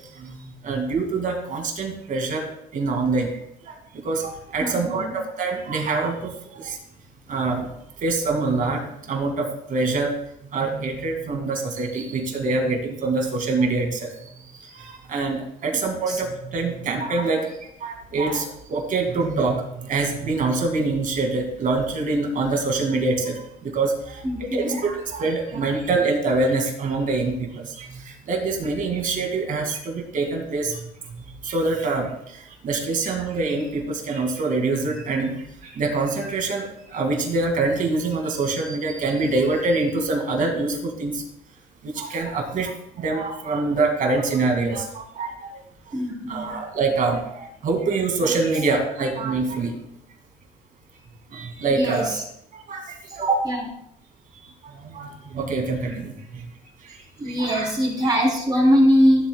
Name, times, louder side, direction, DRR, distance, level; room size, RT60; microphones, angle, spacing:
voice 1, 0.6-2.5 2.7-3.3 3.7-3.8 4.0-6.8 7.3-7.7 8.0-8.8 9.1-10.1 10.5-14.1 14.8-17.5 17.8-24.2 24.5-30.8 31.4-32.1 32.6-41.2 42.0-42.7 43.0-45.3 46.3-49.7 51.3-52.1 52.7-52.8 53.1-53.3 54.9-56.1 57.4-57.7, right 3 dB, 50° right, 3 dB, 2.4 m, -25 dB
voice 2, 4.6-5.1 16.1-16.2 24.2-24.8 45.9-46.7 48.3-48.4 51.7-52.2 53.1-53.7 57.2-59.3, equal, 25° right, -3 dB, 3.5 m, -22 dB
15.0 x 7.7 x 2.3 m, 0.74 s
cardioid pair, 110°, 17 cm